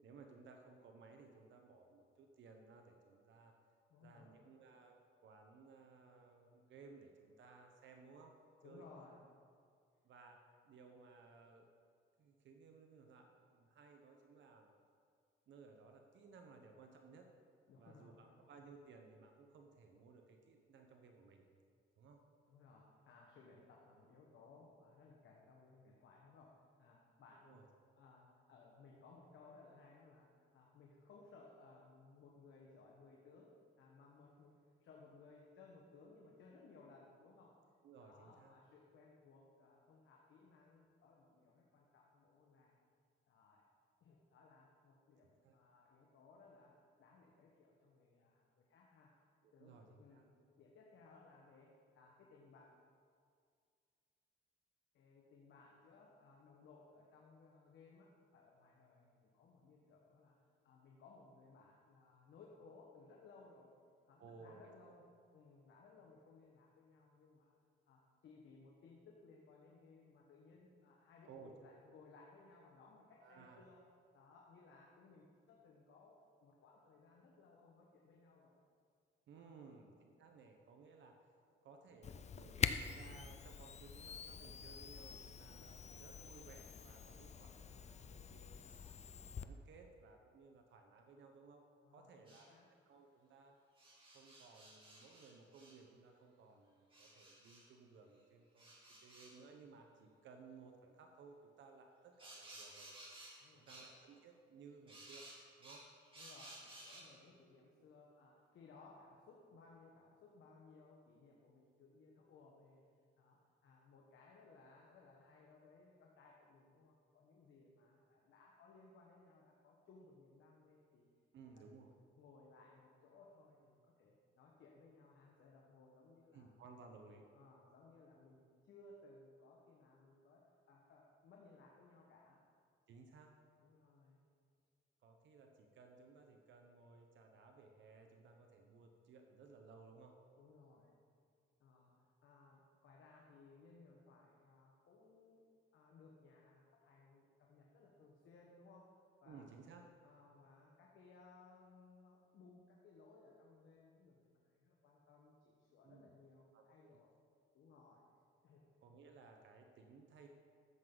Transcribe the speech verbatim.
Nếu mà chúng ta không có máy thì chúng ta bỏ một chút tiền ra để chúng ta Đúng ra rồi. những, a, quán, a, game để chúng ta xem, đúng không? Đúng Chơi. rồi. Và điều mà khi khiến game nó huyền thoại, ừm, hay đó chính là nơi ở đó là kỹ năng là điều quan trọng nhất, Đúng và dù rồi. bạn có bao nhiêu tiền thì bạn cũng không thể mua được cái kỹ năng trong game của mình, đúng không? Đúng rồi, à, sự luyện tập là một yếu tố, à, rất là cần trong huyền thoại, đúng không? À, Đúng bạn, rồi. à, ờ, mình có một câu rất là hay đó là, à, mình không sợ, ờ, một người giỏi mười tướng, à, mà một một sợ một người chơi một tướng nhưng mà chơi rất nhiều lần, đúng không? Đúng rồi, chính Đó, xác. à, sự quen thuộc, à, thông thạo kỹ năng, đó là một điều rất quan trọng trong bộ môn này. Rồi, đó là một điểm, Chính xác. à, yếu tố rất là đáng để giới thiệu cho người, à, người khác ha. Đúng Tướng, rồi, chính xác. ừm, điểm tiếp theo đó là về, à, cái tình bạn về tình bạn giữa, ờ, đồng đội ở trong, ơ, game á, ở ngoài đời thì có một liên tưởng đó là, à, mình có một người bạn là nối khố từ rất lâu rồi, à, rất đã Ồ, vậy rất sao? lâu ừm, đã rất lâu mình không liên lạc với nhau, nhưng mà, à, chỉ vì một tin tức liên quan đến game mà tự nhiên, à, hai đứa Ồ, ngồi ch lại ngồi lại với nhau và nói một cách say À. sưa. Đó, như là chúng mình cũng đã từng có một quãng thời gian rất lâu không nói chuyện với nhau rồi. Đó. Ừm, chính xác nè, có nghĩa là có thể chúng ta trong quá khứ chúng ta cũng đã từng chơi với nhau, chúng ta rất vui vẻ và cũng có sự gắn kết và cũng như là thoải mái với nhau, đúng không? Có Rồi, thể chính là xác. về sau chúng ta không còn mỗi người một công việc, chúng ta không còn có thể đi chung đường trên con trên chơi game nữa, nhưng mà chỉ cần một khoảnh khắc thôi, chúng ta lại tất cả lại ùa về, chúng ta lại thân thiết như ngày xưa, đúng không? Đúng rồi, lại nhớ về những kỷ niệm xưa, à, khi đó cảm xúc bao nhiêu cảm xúc, bao nhiêu kỷ niệm của mình tự nhiên nó ùa về. Đó, à, một cái rất là rất là hay đối với con trai của mình, đúng không? Có những gì mà, à, đã có liên quan đến nhau, đã có chung một niềm đam mê thì chỉ Ừm, đúng cần rồi. ngồi lại một chỗ thôi thì có thể nói chuyện với nhau hàng giờ đồng hồ, giống như là Ừm, hoàn toàn đồng ý. ờ, giống như là mình chưa từng có khi nào mình có, à, kh mất liên lạc với nhau cả. Chính xác. Đúng rồi. Có khi là chỉ cần chúng ta chỉ cần ngồi trà đá vỉa hè, chúng ta có thể buôn chuyện rất là lâu, đúng không? Đúng rồi. Ờ, à, ngoài ra thì Liên Huyền Thoại, à, cũng, à, được nhà hàng phát hành cập nhật rất là thường xuyên, đúng không? Ừm, Và, chính xác. ờ, và các cái, a, bug, các cái lỗi ở trong game cũng được nhà phát hành rất là quan tâm, chỉnh sửa rất là Ừm, nhiều và có thay nghĩa đổi. Đúng rồi. Có nghĩa là cái tính thay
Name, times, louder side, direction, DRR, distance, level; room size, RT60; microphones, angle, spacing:
voice 1, 0.0-3.5 4.0-8.3 8.6-8.8 10.0-10.4 10.6-11.7 12.2-14.7 15.5-17.3 17.8-21.4 22.0-22.2 27.5-27.7 37.8-38.5 45.4-45.6 49.4-50.3 64.2-65.0 71.2-71.5 73.2-73.6 79.3-81.2 81.6-88.9 89.4-91.6 91.9-92.5 92.9-93.6 94.1-98.7 99.0-103.0 103.5-105.3 105.6-105.9 121.3-121.9 126.3-127.3 132.9-133.3 135.0-140.2 149.2-149.8 155.8-156.1 156.5-157.0 158.8-160.3, right 4 dB, 70° right, 4 dB, 0.9 m, -60 dB
voice 2, 3.9-4.5 8.6-9.3 17.7-18.4 22.5-27.6 28.0-30.3 30.5-34.5 34.8-37.5 38.0-42.7 43.3-43.6 44.0-49.1 49.5-50.3 50.6-52.8 54.9-60.4 60.6-63.7 64.1-65.0 65.3-67.5 67.9-73.8 74.1-78.6 79.3-79.8 87.0-87.6 91.8-92.7 103.4-103.8 106.1-112.8 113.2-121.1 121.5-121.8 122.2-126.5 127.3-132.4 133.6-134.2 140.4-141.0 141.6-145.4 145.7-148.9 149.2-149.5 150.0-157.1 157.5-158.0 158.4-158.6, left 3 dB, 70° left, -2 dB, 1.4 m, -63 dB
Camera, 82.0-89.5, left 6 dB, 35° left, 0.5 m, -45 dB
sound 1, 92.3-92.5 93.8-95.8 96.9-97.6 98.6-99.4 102.2-103.4 103.7-103.9 104.9-107.1, right 1 dB, 25° right, 2.9 m, -56 dB
13.0 x 7.8 x 3.9 m, 2.2 s
cardioid pair, 90°, 20 cm